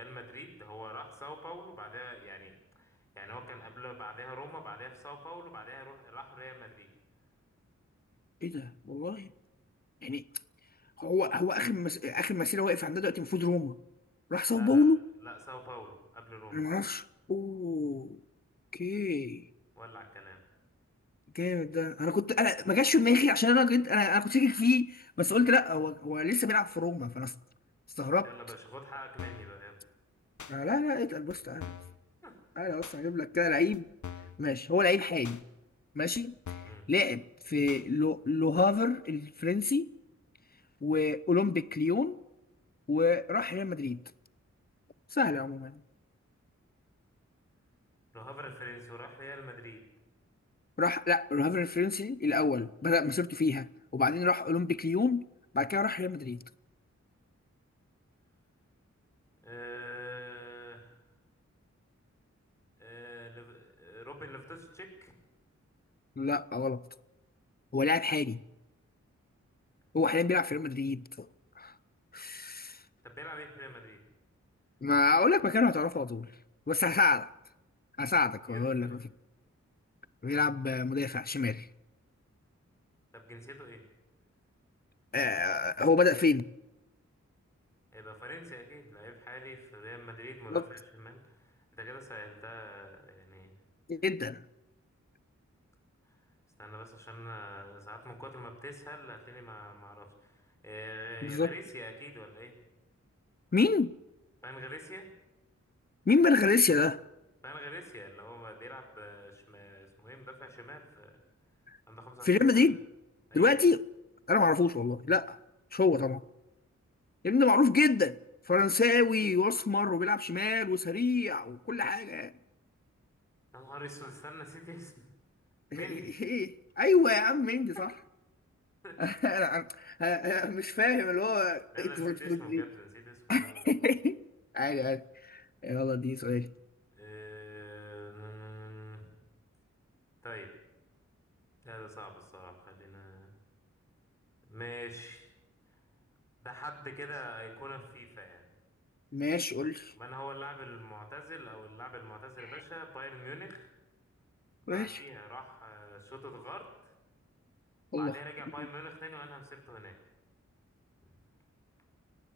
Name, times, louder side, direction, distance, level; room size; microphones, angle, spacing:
voice 1, 0.0-6.9 14.5-14.9 15.2-16.6 19.8-20.4 28.2-29.8 32.2-32.7 36.6-36.8 48.1-49.8 59.4-61.0 62.8-65.2 73.0-74.0 78.5-79.0 83.1-83.8 87.9-93.5 96.6-102.6 104.4-105.1 107.4-111.2 111.9-112.7 113.3-113.5 123.5-125.1 125.8-126.1 128.8-129.0 131.7-133.7 137.0-139.2 140.2-140.5 141.6-143.3 144.5-145.3 146.4-148.4 150.0-153.7 154.7-156.9 158.0-159.9, equal, 10° left, 5.3 m, -46 dB
voice 2, 8.4-9.3 10.0-10.2 11.0-13.7 14.3-15.0 16.5-18.2 18.7-19.4 21.3-27.3 28.0-28.3 30.5-31.7 32.6-33.9 34.4-35.4 36.0-36.4 36.9-39.9 40.8-42.2 42.9-44.0 45.1-45.8 50.8-53.7 53.9-55.3 55.5-56.4 66.2-66.8 67.7-68.4 69.9-71.3 71.6-71.7 72.1-72.8 74.8-76.3 76.7-77.3 78.0-79.0 80.2-81.7 85.1-86.5 90.5-90.6 93.9-94.4 101.2-101.5 103.5-103.9 106.1-107.0 112.2-112.8 113.3-113.8 114.3-115.4 115.7-116.2 117.2-118.2 118.5-122.3 125.7-127.9 129.0-132.6 133.3-134.2 134.5-136.5 149.1-149.9 154.7-155.0 157.9-158.1 158.6-158.7, left 4 dB, 35° left, 0.7 m, -28 dB
sound 1, 29.2-29.5 30.4-30.6 31.3-31.4 31.6-32.0 32.8-33.0 33.7-33.8 34.0-34.4 35.2-35.4 36.1-36.2 36.5-36.8 37.7-37.8 38.6-38.7, left 8 dB, 80° left, 1.1 m, -43 dB
20.0 x 15.5 x 8.4 m
wide cardioid pair, 65°, 29 cm